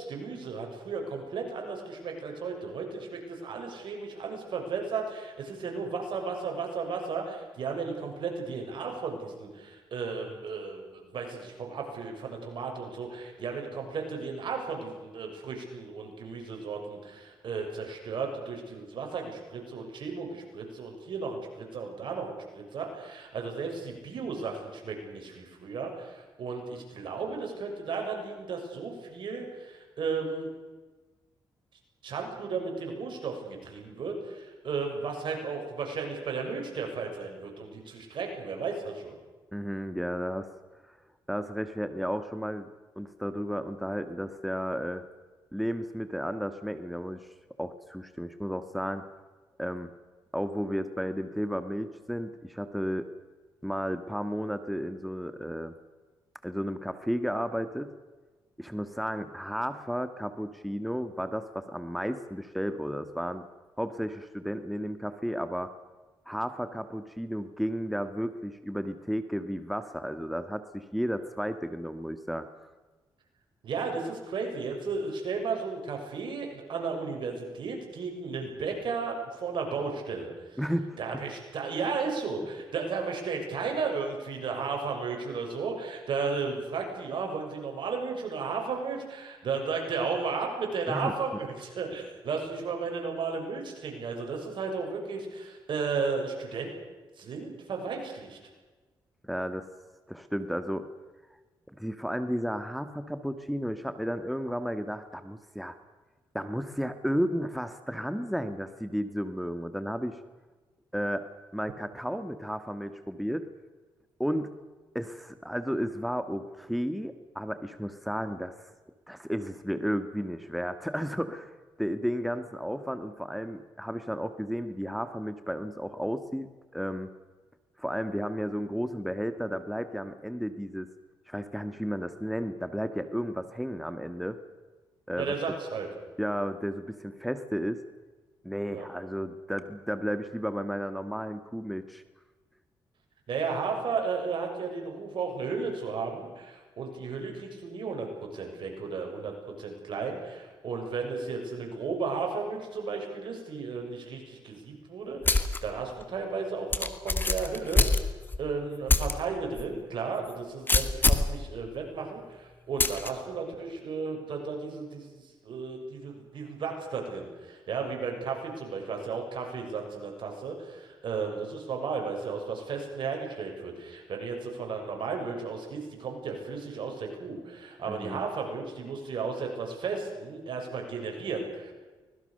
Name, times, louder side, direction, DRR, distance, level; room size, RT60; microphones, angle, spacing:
voice 1, 0.0-30.5 32.0-39.1 73.6-80.6 81.0-96.7 97.2-98.4 135.2-135.9 138.7-138.8 143.3-157.9 158.4-181.7, right 5 dB, 70° right, 2 dB, 7.1 m, -34 dB
voice 2, 39.5-40.5 40.8-40.9 41.3-42.7 42.9-45.0 45.5-47.3 47.6-49.0 49.6-49.9 50.3-53.1 53.6-55.7 56.4-57.9 58.6-63.4 63.8-65.7 66.2-72.5 80.6-81.0 90.9-91.1 99.3-99.7 100.1-100.9 101.7-105.7 106.3-110.2 110.9-111.2 111.5-113.5 114.2-114.5 114.9-118.7 119.1-127.1 127.8-130.9 131.3-134.4 135.1-135.3 136.2-137.8 138.4-142.0 177.9-178.2, equal, ahead, 9 dB, 1.8 m, -33 dB
sound 1, 155.2-155.6 156.0-156.1 156.7-158.4 158.9-159.1 159.6-159.7 160.7-161.4 162.8-163.1, left 2 dB, 25° left, 2.3 m, -24 dB
25.0 x 21.0 x 6.8 m, 1.3 s
cardioid pair, 75°, 9 cm